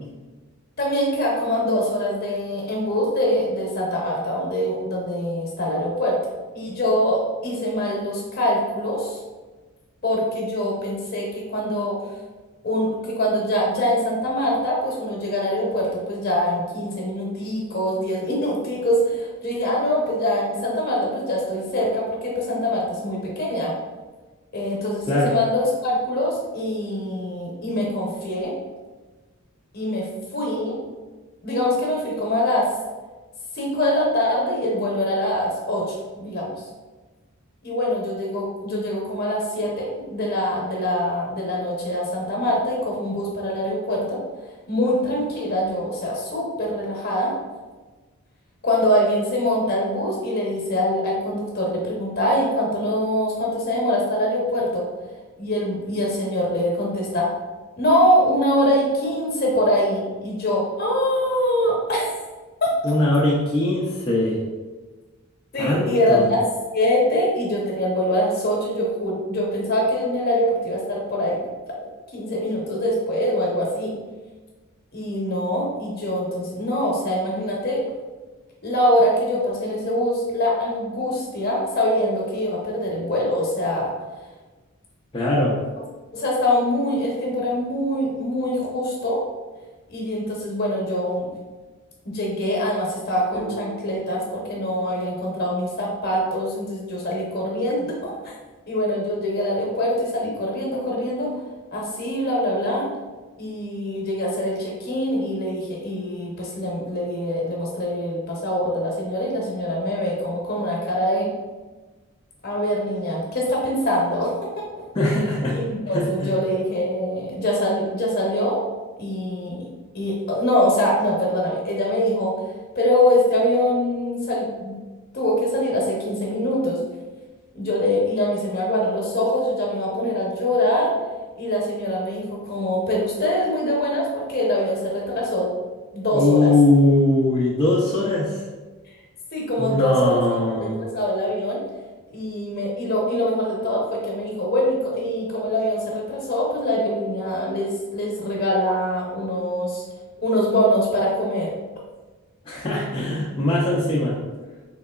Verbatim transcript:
También queda como a dos horas de, en bus de, de Santa Marta, donde, donde está el aeropuerto. Y yo hice mal los cálculos porque yo pensé que cuando, un, que cuando ya, ya en Santa Marta, pues uno llega al aeropuerto pues ya en quince minuticos, diez minuticos. Yo dije, ah, no, pues ya en Santa Marta pues ya estoy cerca porque pues Santa Marta es muy pequeña. Eh, entonces hice Claro. mal los cálculos y, y me confié y me fui, digamos que me fui como a las cinco de la tarde y el vuelo era a las ocho digamos. Y bueno, yo llego, yo llego como a las siete de la, de la, de la noche a Santa Marta y cojo un bus para el aeropuerto, muy tranquila yo, o sea, súper relajada. Cuando alguien se monta al bus y le dice al, al conductor, le pregunta, ay, ¿cuánto, nos, ¿cuánto se demora hasta el aeropuerto? Y el, y el señor le contesta, no, una hora y quince por ahí. Y yo, ¡ah! Una hora y quince. Sí, y Harto. eran las siete y yo tenía el vuelo a las ocho. Yo, ju- yo pensaba que en el aeropuerto iba a estar por ahí quince minutos después o algo así. Y no, y yo entonces, no, o sea, imagínate la hora que yo pasé en ese bus, la angustia sabiendo que iba a perder el vuelo, o sea, Claro. o sea, estaba muy, el tiempo era muy, muy justo. Y entonces, bueno, yo llegué, además estaba con chancletas porque no había encontrado mis zapatos, entonces yo salí corriendo. Y bueno, yo llegué al aeropuerto y salí corriendo, corriendo, así, bla, bla, bla. Y llegué a hacer el check-in y le dije, y pues le, le, di- le mostré el pasaporte a la señora y la señora me ve como con una cara de, a ver, niña, ¿qué está pensando? Y entonces yo le dije, ya salió, ya salió y, y, no, o sea, no, perdóname, ella me dijo, pero este avión sal- tuvo que salir hace quince minutos. Yo le, y a mí se me aguaron los ojos, yo ya me iba a poner a llorar y la señora me dijo como, pero usted es muy de buenas porque el avión se retrasó dos horas. Uy, dos horas. Sí, como dos horas se había No. retrasado el avión y, me, y, lo, y lo mejor de todo fue que me dijo, bueno, y, co- y como el avión se retrasó, pues la aerolínea les, les regala unos, unos bonos para comer. Más encima.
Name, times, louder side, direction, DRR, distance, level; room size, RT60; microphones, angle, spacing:
voice 1, 0.8-6.2 6.5-9.2 10.0-12.0 12.6-23.7 24.5-28.5 29.7-30.8 31.4-32.7 33.5-36.5 37.6-44.2 44.7-47.3 48.6-54.8 55.4-57.3 57.8-62.1 62.6-62.7 65.5-66.4 66.7-71.4 71.7-71.8 72.1-73.9 74.9-77.8 78.6-83.9 86.1-89.2 89.9-91.3 92.0-98.3 98.7-101.3 101.7-102.9 103.4-111.3 112.4-114.6 115.0-115.1 115.5-118.7 119.0-119.7 119.9-122.3 122.8-124.8 125.1-126.8 127.5-130.9 131.4-135.5 135.9-136.5 139.3-141.6 142.1-149.8 150.2-151.5, left 1 dB, 45° left, -2 dB, 0.8 m, -23 dB
voice 2, 62.8-64.4 65.5-66.2 85.1-85.6 114.9-115.6 115.9-116.3 136.1-138.4 139.6-140.7 152.4-154.2, left 2 dB, 20° left, -8 dB, 0.4 m, -20 dB
sound 1, 93.3-97.0, right 2 dB, 30° right, 0.9 m, -41 dB
3.6 x 2.9 x 2.3 m, 1.3 s
head